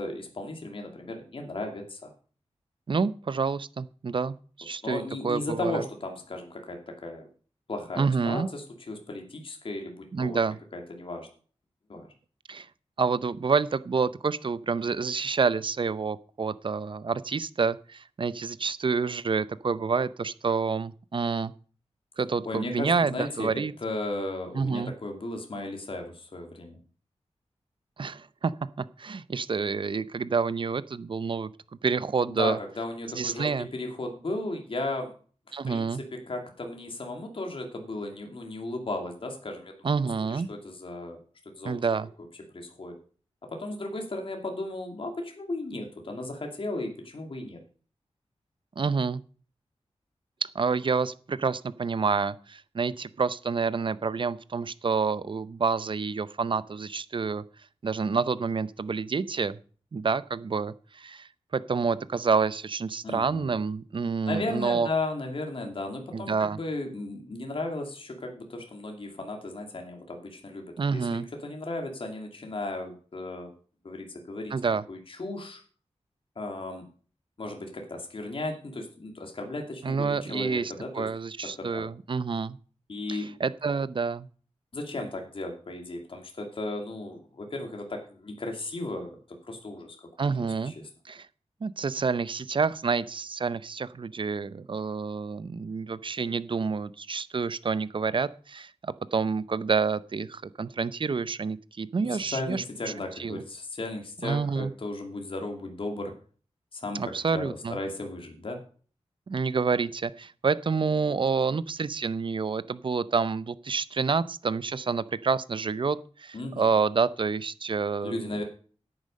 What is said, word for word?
Э, исполнитель мне, например, не нравится. Ну, пожалуйста, да, Вот. зачастую Но и не такое не из-за того, бывает. что там, скажем, какая-то такая плохая Мгм. ситуация случилась, политическая или будь то вообще Да. какая-то, неважно, неважно. А вот в бывали так было такое, что вы прям за защищали своего какого-то артиста? Знаете, зачастую же такое бывает, то что, м, кто-то вот Ой, мне кажется, обвиняет, да, знаете, говорит. это у меня Мгм. такое было с Майли Сайрус в свое время. И что, и когда у нее этот был новый такой переход, Да, э, когда у нее с такой жесткий Диснея? переход был, я, в Мгм. принципе, как-то мне и самому тоже это было не ну, не улыбалось, да, скажем. Я думал: "Господи, Мгм. что это за что это за ужас Да. такой вообще происходит?" А потом, с другой стороны, я подумал: "Ну, а почему бы и нет? Вот она захотела, и почему бы и нет?" Мгм. А, я вас прекрасно понимаю. Знаете, просто, наверное, проблема в том, что у база ее фанатов зачастую даже на тот момент это были дети, да, как бы, поэтому это казалось очень Мгм. странным, м, Наверное, но да, наверное, да. Но и потом как да. бы, м, не нравилось еще как бы то, что многие фанаты, знаете, они вот обычно любят. Вот если им Мгм. чё-то не нравится, они начинают, э, как говорится, говорить Да. всякую чушь, ам, может быть, как-то осквернять, ну, то есть, м, оскорблять, точнее говоря, Ну, и человека, есть да, то есть такое как-то так. зачастую. Мгм. И Это да. зачем так делать, по идее? Потому что это, ну, во-первых, это так некрасиво, это просто ужас какой-то, если Мгм. честно. Ну, в социальных сетях, знаете, в социальных сетях люди, э, н вообще не думают зачастую, что они говорят, а потом, когда ты их конфронтируешь, они такие: "Ну, Ну, в я ж я социальных ж сетях, да, как пошутил". говорится, в социальных сетях Мгм. это уже будь здоров, будь добр, сам как-то Абсолютно. старайся выжить, да? Не говорите. Поэтому, э, ну, посмотрите на нее. Это было там в двух тысячи тринадцатом, и щас она прекрасно живет. Мгм. Э, да, то есть, Люди, э наве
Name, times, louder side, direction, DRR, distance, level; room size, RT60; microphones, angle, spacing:
voice 1, 0.0-2.1 4.8-7.3 7.7-10.4 10.7-11.3 11.9-12.1 22.4-26.8 32.3-35.1 35.5-39.7 40.3-41.2 41.4-41.9 42.5-42.9 43.5-47.6 63.0-63.5 64.3-73.5 73.8-74.5 74.9-75.6 76.4-76.9 77.4-81.1 81.6-81.8 82.9-83.4 84.7-89.2 89.4-90.1 90.6-90.8 102.0-106.1 106.7-108.6 116.3-116.7 118.0-118.4, left 2 dB, 55° left, 3 dB, 2.5 m, -35 dB
voice 2, 2.9-5.8 8.0-8.5 10.1-10.6 12.5-12.7 13.0-21.5 22.2-23.7 24.5-24.9 28.0-28.5 28.8-31.5 31.8-32.6 33.1-33.7 35.5-36.0 39.8-40.5 41.6-42.1 48.8-49.2 50.5-57.4 57.8-59.6 59.9-64.9 66.1-66.6 70.8-71.2 74.5-74.8 79.8-82.6 83.1-84.3 90.2-90.7 91.0-91.3 91.6-102.6 103.2-103.4 104.2-104.7 106.9-107.8 109.3-118.4, right 5 dB, 50° right, 17 dB, 0.6 m, -28 dB
10.5 x 8.8 x 5.3 m, 0.41 s
wide cardioid pair, 120°, 11 cm